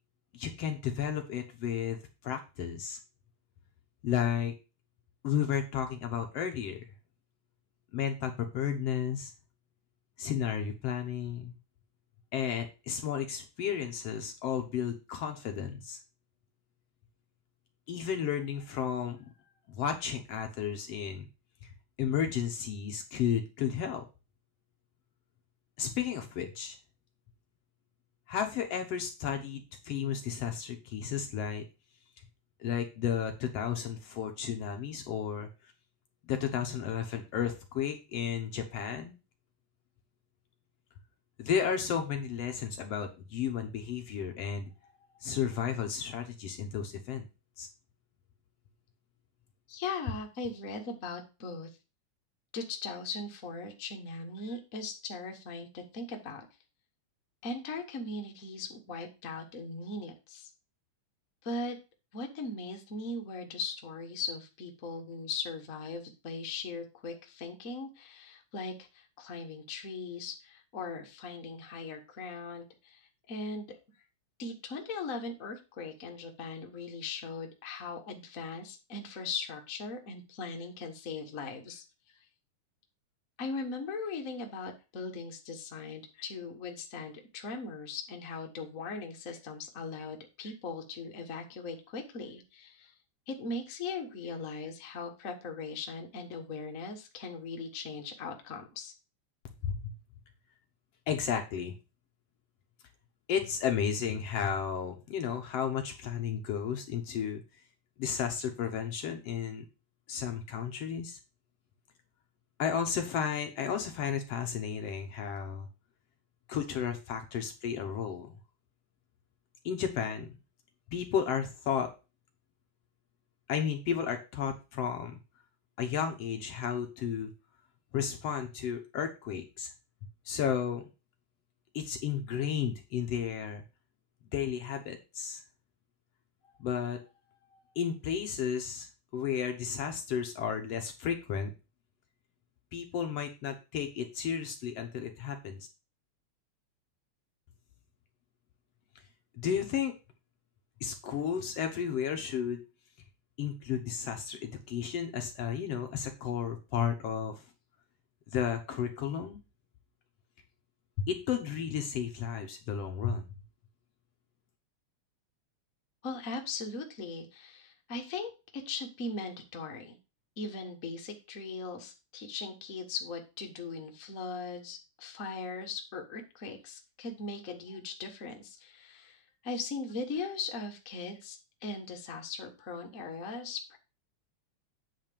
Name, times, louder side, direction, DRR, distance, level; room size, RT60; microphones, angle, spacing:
voice 1, 0.3-2.0 2.2-3.0 4.0-4.5 5.2-6.8 7.9-9.3 10.2-11.5 12.3-16.0 17.9-19.3 19.7-21.2 21.6-21.7 22.0-24.0 25.8-26.8 28.3-31.6 32.6-35.5 36.3-39.2 41.4-44.7 45.2-47.3 47.6-47.7 99.6-99.9 101.1-101.7 103.3-107.4 108.0-109.6 110.1-111.2 112.6-115.7 116.5-118.3 119.6-120.4 120.9-121.9 123.5-125.2 125.8-127.3 127.9-129.7 130.2-130.8 131.7-133.6 134.3-135.4 136.6-137.0 137.8-141.5 142.7-145.6 149.3-149.9 150.8-152.6 153.4-157.4 158.3-159.4 161.0-163.3, left 8 dB, 65° left, 4 dB, 1.8 m, -33 dB
voice 2, 49.7-51.7 52.5-56.5 57.4-60.5 61.4-61.8 62.1-73.8 74.4-82.2 83.4-92.9 93.3-98.9 166.0-170.0 170.4-183.8, left 4 dB, 50° left, 3 dB, 1.0 m, -39 dB
9.0 x 3.4 x 6.7 m, 0.30 s
omnidirectional pair, 3.5 m